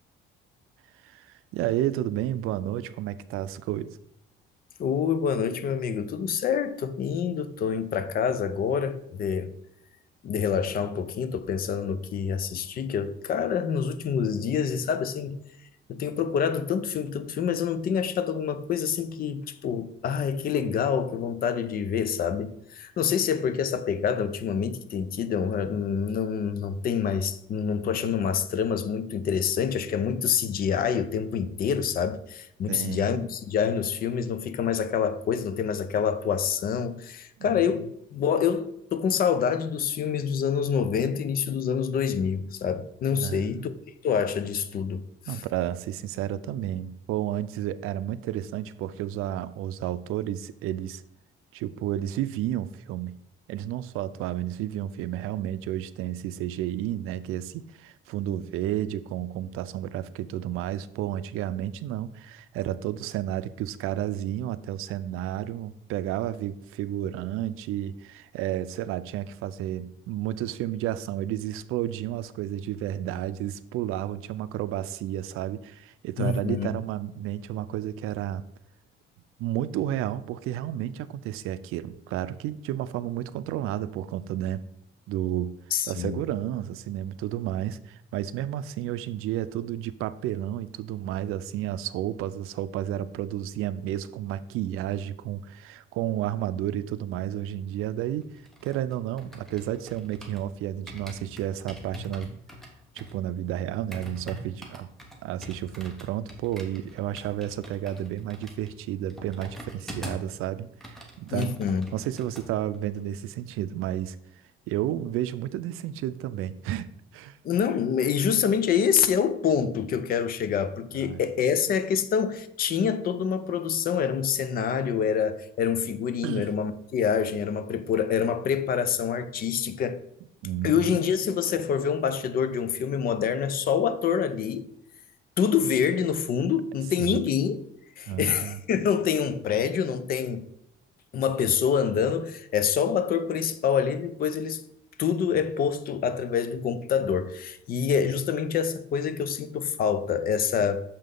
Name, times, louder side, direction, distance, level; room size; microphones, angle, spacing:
voice 1, 1.0-3.9 32.7-33.2 37.4-37.6 43.1-43.7 45.3-51.0 51.5-53.2 53.5-78.4 79.4-84.6 85.1-85.6 85.8-98.3 98.6-102.4 103.0-104.9 105.2-111.5 111.9-114.2 114.7-117.4 120.9-121.2 126.2-126.5 130.4-130.9 137.0-137.2 138.1-138.6, right 12 dB, 85° right, 0.5 m, -31 dB
voice 2, 4.8-9.5 10.2-15.4 15.9-43.7 44.0-45.4 76.2-76.7 85.7-86.2 111.3-111.9 117.4-130.0 130.6-134.7 135.4-137.6 138.0-140.5 141.1-144.6 145.0-150.8, left 7 dB, 45° left, 0.5 m, -26 dB
Typing on Mac Keyboard, 98.2-100.5 100.9-110.3 110.6-112.5 112.7-113.0, equal, ahead, 0.9 m, -44 dB
6.7 x 5.4 x 3.8 m
cardioid pair, 170°, 21 cm